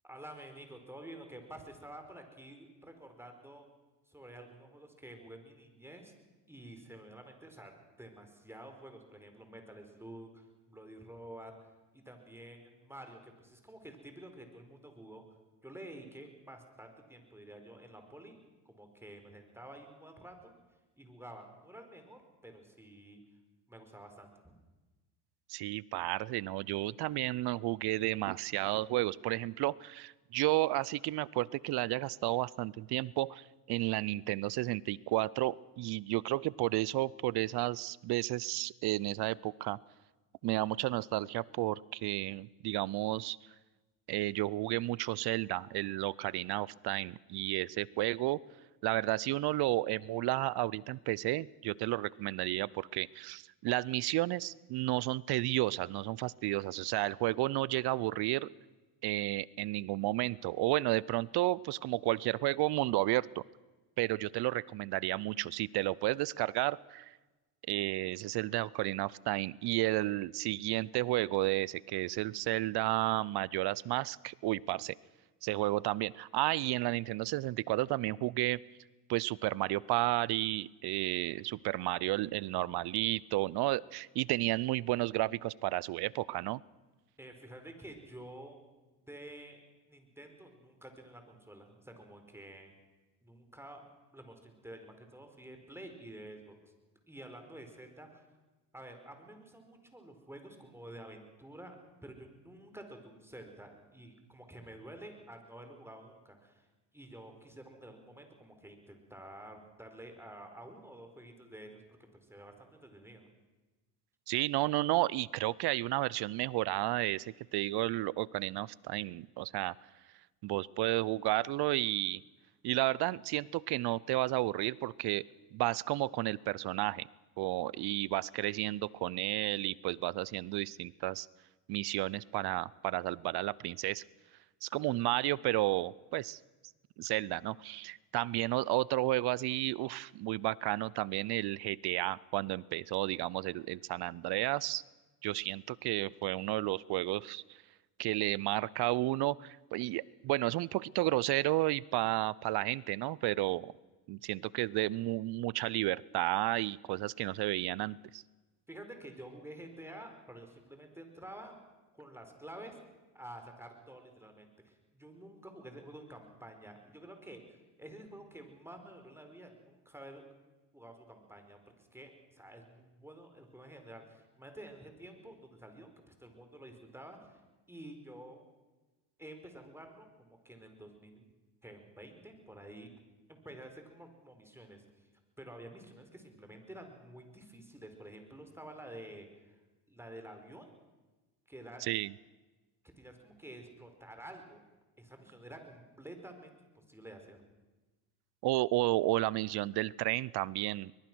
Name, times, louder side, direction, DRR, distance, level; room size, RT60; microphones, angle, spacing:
voice 1, 0.0-3.6 4.1-6.2 6.5-11.6 11.9-15.2 15.6-18.4 18.6-20.5 21.0-23.2 23.7-24.5 87.2-88.6 89.1-92.7 93.2-96.5 97.1-98.2 98.7-101.8 102.0-106.7 106.9-111.8 112.2-113.3 158.7-161.6 161.9-162.8 163.1-170.2 170.7-177.4 177.7-178.5 179.2-181.3 181.6-182.9 183.3-185.1 185.4-189.6 189.9-190.7 191.5-191.8 193.0-194.6 195.0-197.4, right 1 dB, 5° right, 5 dB, 4.6 m, -50 dB
voice 2, 25.5-39.8 40.4-43.4 44.1-48.4 48.8-58.5 59.0-63.4 64.0-67.1 67.7-75.0 75.4-78.6 79.1-86.6 114.3-119.7 120.4-122.2 122.6-125.2 125.5-127.1 127.4-131.3 131.7-134.0 134.6-136.4 137.0-144.8 145.2-147.4 148.0-153.7 154.1-158.2 191.8-192.1 198.4-200.9, right 18 dB, 50° right, 24 dB, 0.6 m, -32 dB
22.0 x 21.5 x 6.2 m, 1.2 s
supercardioid pair, 75°, 50 cm